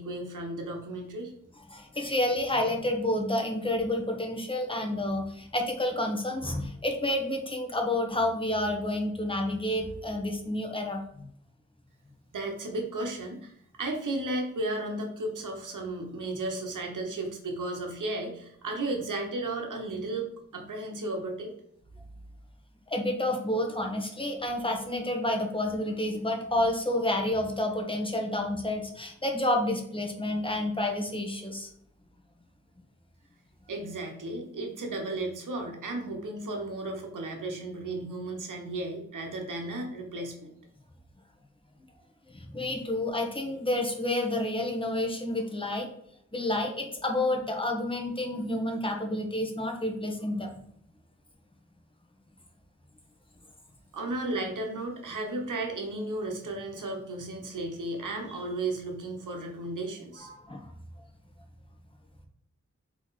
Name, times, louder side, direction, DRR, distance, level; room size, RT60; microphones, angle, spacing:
voice 1, 0.0-1.3 12.3-20.3 20.5-21.5 33.7-40.5 53.9-60.3, right 2 dB, 85° right, 2 dB, 0.9 m, -34 dB
voice 2, 1.7-11.3 22.9-31.7 42.3-45.9 46.3-50.5 60.2-60.6, left 1 dB, 15° left, 2 dB, 1.0 m, -29 dB
4.0 x 3.0 x 3.9 m, 0.69 s
wide cardioid pair, 75°, 30 cm